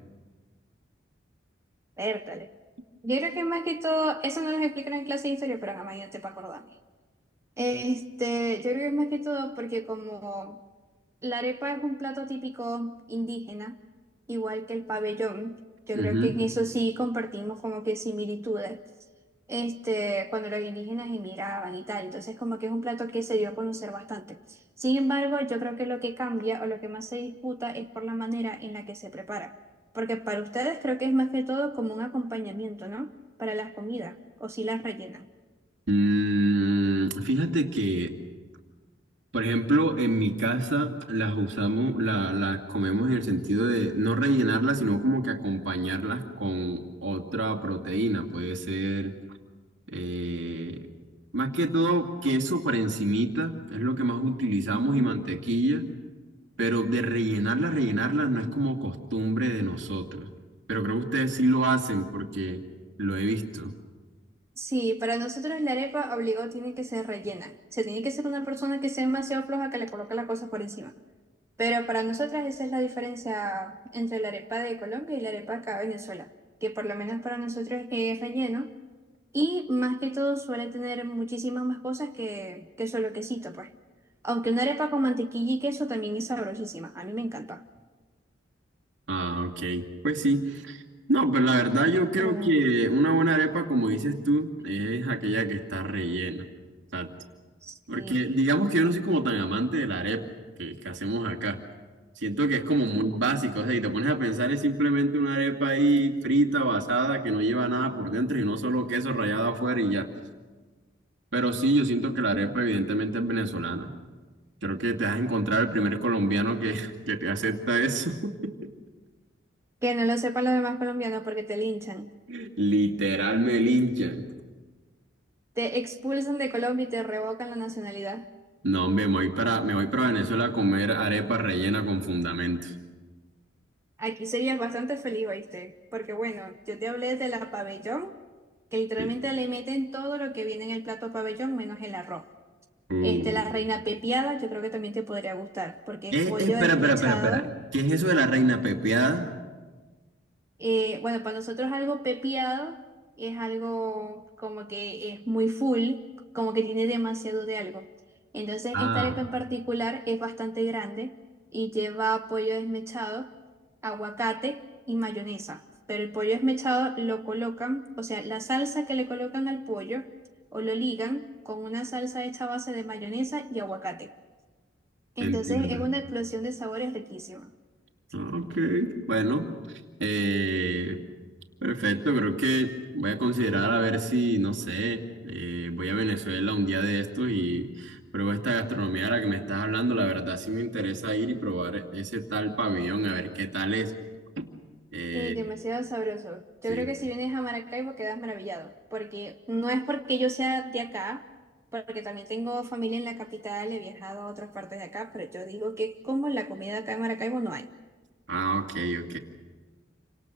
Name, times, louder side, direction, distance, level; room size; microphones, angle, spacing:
voice 1, 2.0-2.5 3.0-6.7 7.6-10.6 11.2-13.8 14.3-15.6 15.9-18.8 19.5-29.5 29.9-33.1 33.4-35.3 54.7-55.1 64.6-70.9 71.6-76.3 76.6-78.7 79.3-83.7 84.2-87.6 92.2-92.6 97.6-98.2 112.3-112.6 119.8-122.1 125.6-128.3 134.0-138.1 138.7-142.3 143.0-147.5 150.6-152.8 153.2-156.0 156.3-157.9 158.3-161.2 161.5-163.3 163.8-165.6 165.9-170.1 170.5-174.1 175.2-177.5 195.1-201.2 201.7-207.7, right 1 dB, 15° right, 0.7 m, -30 dB
voice 2, 15.9-16.3 35.9-38.1 39.3-49.1 49.9-50.8 51.3-55.9 56.6-60.3 60.7-62.6 63.0-63.7 89.1-90.8 91.1-96.5 96.9-97.1 97.9-100.2 100.6-101.6 102.2-110.1 111.3-113.9 114.6-118.7 122.3-124.2 128.6-132.7 139.0-139.1 142.9-143.4 146.1-147.5 147.7-149.3 158.7-159.2 175.2-175.8 178.1-179.5 180.0-181.0 181.6-193.9 194.4-194.5 194.9-195.5 196.7-196.9 208.3-209.2, right 2 dB, 80° right, 2.4 m, -26 dB
29.5 x 26.0 x 6.5 m
head